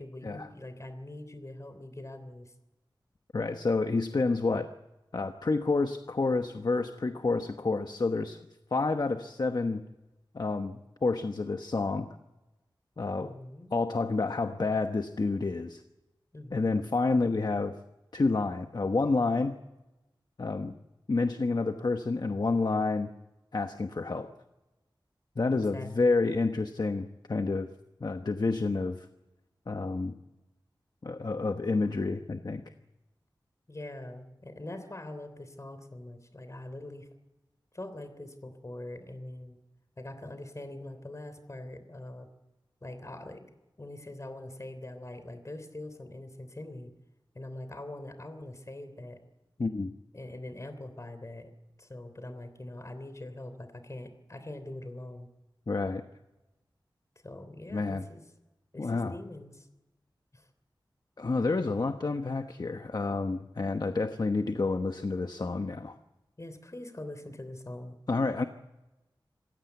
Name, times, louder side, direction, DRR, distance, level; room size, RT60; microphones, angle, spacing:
voice 1, 0.0-2.5 13.2-13.7 16.3-16.7 25.5-26.3 33.7-37.1 37.7-39.6 40.0-42.3 42.8-43.5 43.8-46.9 47.3-49.2 50.1-51.5 51.8-55.3 57.2-58.2 58.7-59.7 60.3-60.5 66.4-68.0, left 1 dB, 40° left, 10 dB, 3.3 m, -43 dB
voice 2, 3.3-4.7 5.1-8.4 8.7-9.8 10.3-12.1 13.0-13.3 13.7-15.8 16.5-17.7 18.1-19.5 20.4-20.7 21.1-23.1 23.5-24.3 25.4-27.7 28.0-29.1 29.7-30.1 31.0-32.6 49.6-49.9 55.7-56.0 57.7-58.0 58.8-59.2 61.2-65.9 68.1-68.4, left 3 dB, 55° left, 7 dB, 1.1 m, -29 dB
27.0 x 16.0 x 8.1 m, 1.0 s
wide cardioid pair, 80°, 8 cm